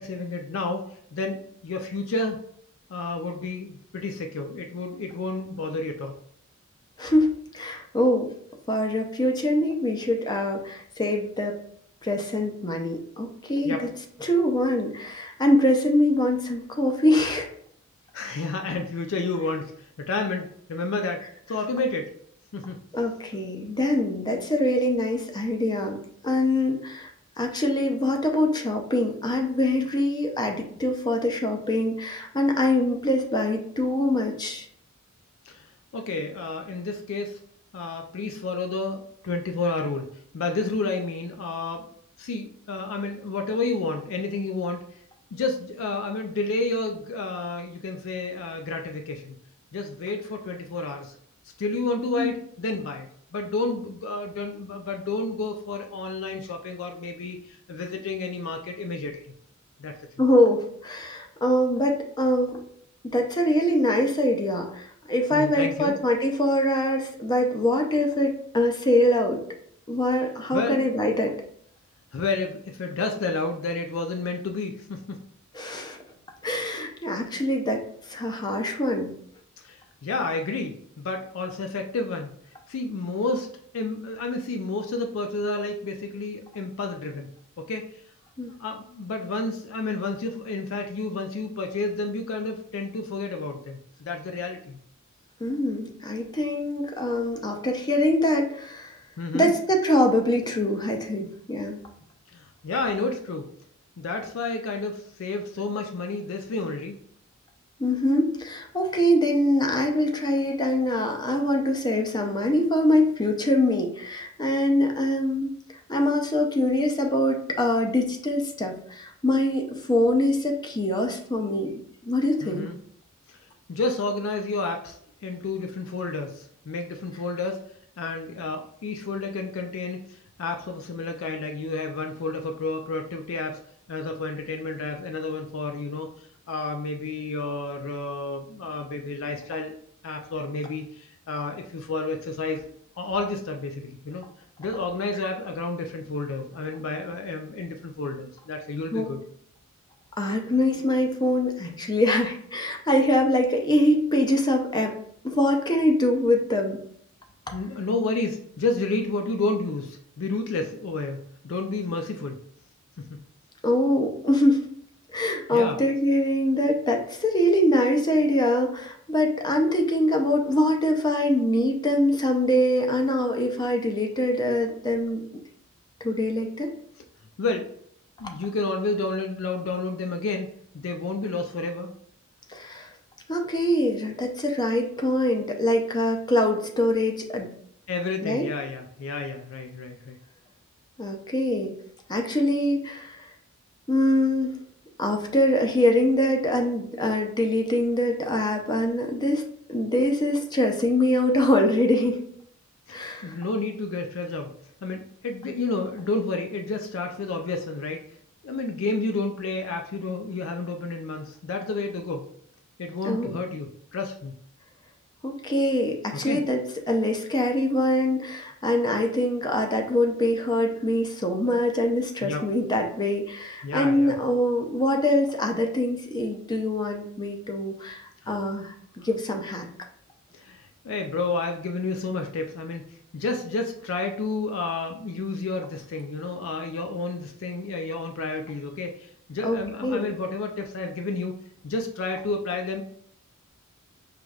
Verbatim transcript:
saving it now, then your future uh, would be pretty secure. It would it won't bother you at all. Oh, for a future need, we should uh, save the present money. Okay, Yep. that's true one. And present me want some coffee. Yeah, and future you want retirement. Remember that. So automate it. Okay, then that's a really nice idea. And actually, what about shopping? I'm very addictive for the shopping, and I impulse buy too much. Okay, uh, in this case, uh, please follow the twenty-four hour rule. By this rule, I mean, uh, see, uh, I mean, whatever you want, anything you want, just, uh, I mean, delay your, uh, you can say, uh, gratification. Just wait for twenty-four hours. Still, you want to buy it, then buy it. But don't, uh, don't, but don't go for online shopping or maybe visiting any market immediately. That's the thing. Oh, um, but um, that's a really nice idea. If I Mm, wait thank for you. twenty-four hours, but what if it uh, sale out? What, how can I Well, buy that? well, if, if it does sell out, then it wasn't meant to be. Actually, that's a harsh one. Yeah, I agree, but also effective one. See, most im- I mean, see, most of the purchases are like basically impulse driven. Okay, uh, but once I mean, once you, in fact, you once you purchase them, you kind of tend to forget about them. So that's the reality. Hmm, I think um, after hearing that, that's Mm-hmm. the probably true. I think, yeah. Yeah, I know it's true. That's why I kind of saved so much money this way only. Mm-hmm. Okay, then I will try it, and uh, I want to save some money for my future me. And um, I'm also curious about uh, digital stuff. My phone is a kiosk for me. What do you think? Mm-hmm. Just organize your apps into different folders. Make different folders, and uh, each folder can contain apps of a similar kind. Like you have one folder for pro- productivity apps, another for entertainment apps, another one for you know uh, maybe your uh, uh, maybe lifestyle apps, or maybe uh, if you follow exercise, a- all this stuff basically. You know, just organize your apps around different folders. I mean, by uh, um, in different folders. That's it. You'll be good. Organize my phone. Actually, I, I have like eight pages of app. What can I do with them? N- No worries. Just delete what you don't use. Be ruthless over here. Don't be merciful. Oh, Yeah. after hearing that, that's a really nice idea. But I'm thinking about what if I need them someday and uh, if I deleted uh, them today like that? Well, you can always download download download them again. They won't be lost forever. Okay, that's a right point. Like uh, cloud storage, uh, Everything. right? Yeah, yeah, yeah, yeah. Right, right, right. Okay, actually, mm, after hearing that and uh, deleting that app, and this this is stressing me out already. No need to get stressed out. I mean, it. You know, don't worry. It just starts with obvious ones, right? I mean, games you don't play, apps you don't, you haven't opened in months. That's the way to go. It won't Oh, hurt you. Trust me. okay, actually, Okay. that's a less scary one, and I think uh, that won't be hurt me so much and stress me Yup. that way. Yeah, And yeah. uh, what else? Other things eh, do you want me to uh, give some hack? Hey bro, I've given you so much tips. I mean, just just try to uh, use your this thing, you know, uh, your own this thing, uh, your own priorities. Okay. Just, um, I Okay. mean, whatever tips I've given you, just try to apply them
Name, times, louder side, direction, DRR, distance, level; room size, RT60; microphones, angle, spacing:
voice 1, 0.0-2.4 2.9-6.1 13.6-13.9 18.1-22.1 22.5-22.8 35.4-37.4 37.7-40.1 40.3-41.9 42.2-44.8 45.3-49.4 49.7-51.1 51.6-59.3 59.8-60.0 65.3-66.0 70.5-70.9 72.1-75.2 79.6-82.4 82.7-83.5 83.7-88.0 88.6-94.8 99.2-99.5 102.3-103.5 104.0-107.0 122.4-122.8 123.3-123.4 123.7-127.6 128.0-133.6 133.9-139.7 140.0-142.6 143.0-144.2 144.6-149.2 157.5-162.4 163.0-163.2 165.5-165.8 177.4-177.7 178.2-180.5 180.7-181.9 187.9-190.2 202.9-204.5 204.8-208.1 208.4-212.3 212.8-214.4 216.1-216.4 222.2-222.4 223.6-224.2 228.2-228.3 229.0-229.1 230.3-241.3 241.6-242.8, left 3 dB, 70° left, 5 dB, 0.4 m, -30 dB
voice 2, 7.0-8.3 8.7-11.6 12.0-13.9 14.2-17.5 22.9-27.1 27.4-34.7 52.2-52.4 60.2-62.6 63.1-69.4 69.9-71.3 75.5-76.0 76.4-79.1 88.4-88.5 95.4-99.0 99.3-101.8 107.8-115.5 115.9-122.7 148.9-149.1 150.2-154.9 155.2-156.8 157.5-157.6 163.6-164.7 165.1-175.2 176.0-176.7 182.5-182.9 183.3-187.5 188.2-188.4 191.0-191.8 192.1-193.3 193.9-194.6 195.0-199.4 199.7-202.2 202.9-203.3 213.0-213.4 215.2-216.6 216.9-229.7 239.4-240.1, left 1 dB, 20° left, 4 dB, 0.5 m, -24 dB
4.9 x 3.0 x 2.4 m, 0.65 s
head